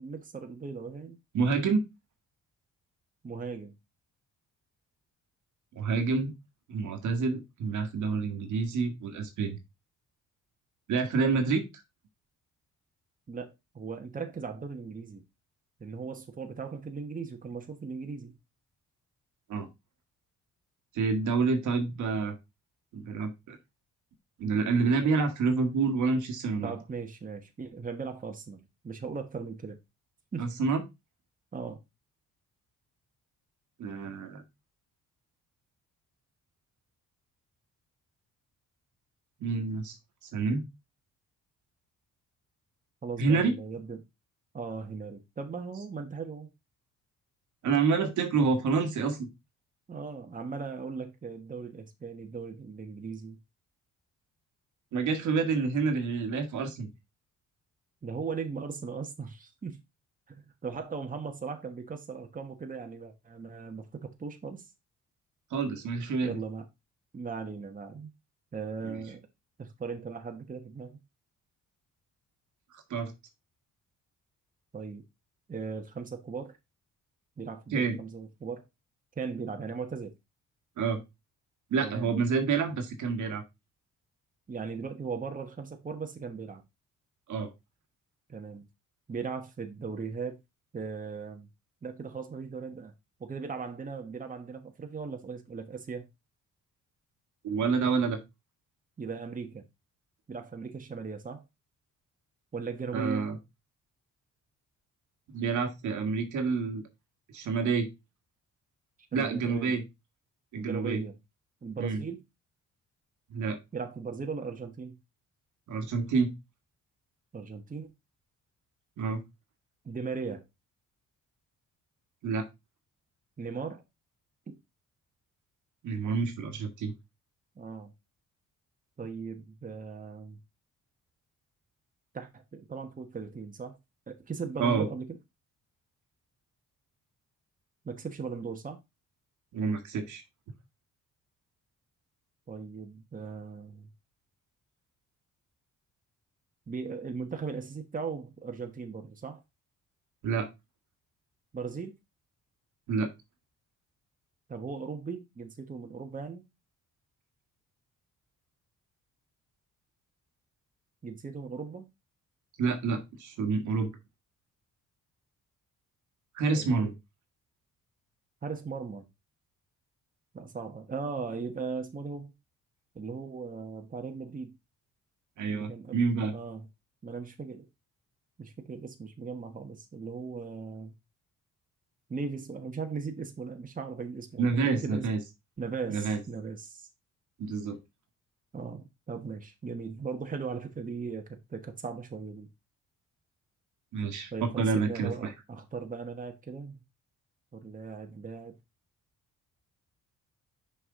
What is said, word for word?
نكسر البيضة وهي. مهاجم. مهاجم. مهاجم معتزل بيلعب في الدوري الإنجليزي والأسباني. لعب في ريال مدريد. لا هو انت ركز على الدوري الانجليزي لان هو السطور بتاعه كان في الانجليزي وكان مشهور في الانجليزي. اه في الدوري. طيب آه، بيلعب اللي ده بيلعب في ليفربول ولا مانشستر يونايتد؟ طب ماشي ماشي بي- كان بيلعب في ارسنال، مش هقول اكتر من كده. أرسنال. اه آه، مين مثلا ثاني؟ خلاص بقى هنري. يبدو. اه هنري. طب ما هو ما انت حلو اهو. أنا عمال أفتكره هو فرنسي أصلا. اه عمال اقول لك الدوري الاسباني الدوري الانجليزي. ما جاش في بالي إن هنري لعب في أرسنال. ده هو نجم ارسنال اصلا. طب حتى ومحمد صلاح كان بيكسر ارقامه كده يعني ما ما ما افتكرتوش خالص. خالص ما جاش في بالي. يلا ما ما علينا ما علينا. آه... ماشي اختار انت بقى حد كده في دماغك. اخترت. طيب آه... الخمسة الكبار بيلعب في الدوري كان الخمسة الكبار. كان بيلعب يعني معتزل. اه لا هو تمام. مازال بيلعب بس كان بيلعب. يعني دلوقتي هو بره الخمسة الكبار بس كان بيلعب. اه تمام. بيلعب في الدوريات. آه... لا كده خلاص مفيش دوريات بقى. هو كده بيلعب عندنا بيلعب عندنا في افريقيا ولا في آسيا ولا في اسيا؟ ولا ده ولا ده. يبقى امريكا. بيلعب في امريكا الشمالية صح؟ ولا الجنوبية؟ آه بيلعب في أمريكا ال- الشمالية. لا الشمالية تمام. الجنوبية. الجنوبية. الجنوبية. مم. البرازيل. لا بيلعب في البرازيل ولا الارجنتين؟ أرجنتين. الارجنتين. اه دي ماريا. لا نيمار. نيمار مش في الأرجنتين. اه طيب آه. تحت طبعا فوق ال ثلاثين صح؟ كسب بالون دور اه قبل كده؟ ما كسبش بالون دور صح؟ هو ما كسبش. طيب آه. بي- المنتخب الاساسي بتاعه ارجنتين برضه صح؟ لا برازيل. لا طب هو اوروبي جنسيته من اوروبا يعني؟ جنسيته من اوروبا؟ لا لا مش من أوروبا. حارس مرمى. طيب حارس مرمى. لا صعبة اه يبقى اسمه ده هو اللي هو آه، بتاع ريال مدريد اللي أيوه كان قبل مين بقى؟ اه ما انا مش فاكر. مش فاكر الاسم مش مجمع خالص اللي هو آه، نيفيس انا مش عارف نسيت اسمه لا مش هعرف اجيب اسمه والله نافاس ممكن اسم. نافاس. نافاس نافاس نافاس. بالظبط. اه طب ماشي جميل برضه حلو على فكرة دي كانت كانت صعبة شوية دي. ماشي طيب فكر خلاص أنا سيبني انا كده في بقى واحد. اختار بقى انا لاعب كده. اختار لاعب لاعب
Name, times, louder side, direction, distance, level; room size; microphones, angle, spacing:
voice 1, 0.0-1.2 3.2-3.8 13.3-15.2 15.8-18.3 26.6-29.8 30.3-30.5 31.5-31.8 43.0-44.0 44.5-46.5 49.9-53.4 58.0-59.8 60.3-64.6 66.2-66.6 67.1-68.1 68.5-69.3 69.6-71.0 74.7-75.0 75.5-76.6 77.4-78.6 79.2-80.1 81.8-82.1 84.5-86.6 88.3-88.7 89.1-90.4 90.7-91.5 91.8-92.9 93.2-96.1 99.0-99.6 100.3-101.4 102.5-103.3 109.1-109.8 110.5-111.2 111.6-112.2 113.7-115.0 117.3-117.9 119.8-120.4 123.4-123.8 124.5-124.6 127.6-127.9 129.0-130.4 132.1-133.8 134.1-135.2 137.8-138.8 142.5-143.9 146.7-149.4 151.5-151.9 154.5-156.4 161.0-161.9 166.5-166.9 168.4-169.1 170.3-172.3 172.9-174.5 175.5-176.7 177.0-177.6 178.4-180.9 182.1-185.1 185.6-186.9 188.5-191.2 191.5-192.5 194.3-196.8 197.5-198.5, right 5 dB, 25° right, 1.2 m, -38 dB
voice 2, 1.3-1.8 5.7-6.3 6.7-9.6 10.9-11.6 19.5-19.7 20.9-22.4 22.9-23.6 24.4-26.7 30.4-30.8 33.8-34.4 39.4-40.0 40.3-40.6 43.2-43.5 47.6-49.3 54.9-56.9 65.5-66.4 68.8-69.0 72.9-73.1 77.7-78.0 80.8-81.0 81.7-83.4 87.3-87.5 97.4-98.2 102.9-103.4 105.3-106.8 107.3-107.9 109.1-109.8 110.5-111.0 111.8-112.0 113.3-113.6 115.7-116.3 119.0-119.2 122.2-122.5 125.8-126.9 134.6-134.9 139.5-140.2 150.2-150.5 152.9-153.1 162.6-163.9 166.3-166.9 175.4-176.3 184.4-185.2 185.9-186.2 187.4-187.8 193.9-195.3, right 4 dB, 75° right, 1.6 m, -28 dB
6.1 x 4.7 x 3.7 m
cardioid pair, 90°, 30 cm